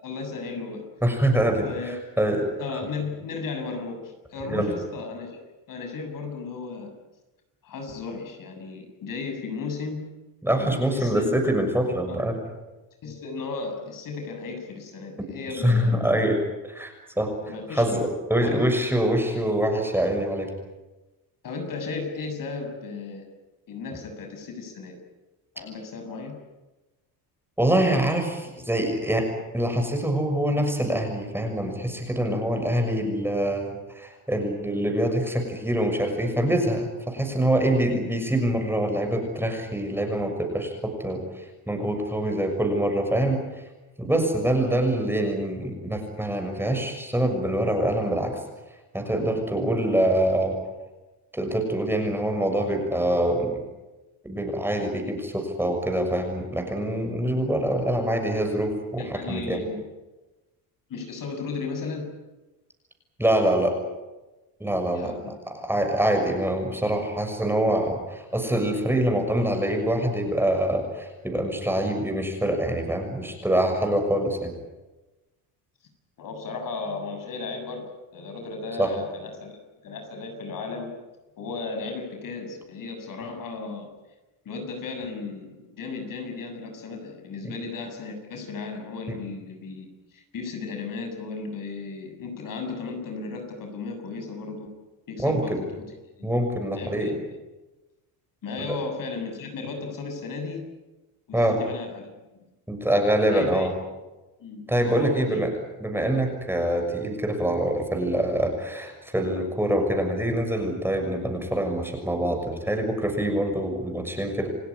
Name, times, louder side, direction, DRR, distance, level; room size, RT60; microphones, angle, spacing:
voice 1, 0.0-0.9 1.6-1.9 2.6-5.4 5.7-6.9 7.6-10.0 10.5-11.3 12.1-12.2 13.0-16.0 17.4-18.0 18.4-18.7 21.4-23.3 23.7-24.9 25.6-26.4 44.4-44.5 59.0-59.9 60.9-62.1 64.9-65.2 76.2-79.6 79.8-80.9 81.4-83.9 84.5-94.7 95.1-95.8 96.2-96.3 96.7-97.1 98.4-100.6 101.3-102.1 103.2-103.7 104.4-105.4, left 4 dB, 55° left, 5 dB, 7.2 m, -35 dB
voice 2, 1.0-2.5 4.5-4.7 10.4-12.4 15.5-16.4 16.6-17.3 17.7-20.5 27.6-29.3 29.5-43.4 44.0-48.4 48.9-50.5 51.3-53.5 54.2-59.6 63.2-63.7 64.6-65.1 65.6-74.5 78.8-78.9 87.4-87.5 89.1-89.2 95.2-95.7 96.2-97.2 98.6-98.8 101.3-101.6 102.7-103.7 104.7-105.5 105.8-114.5, right 1 dB, 5° right, 4 dB, 6.6 m, -25 dB
29.0 x 16.5 x 9.9 m, 1.1 s
cardioid pair, 115°, 40 cm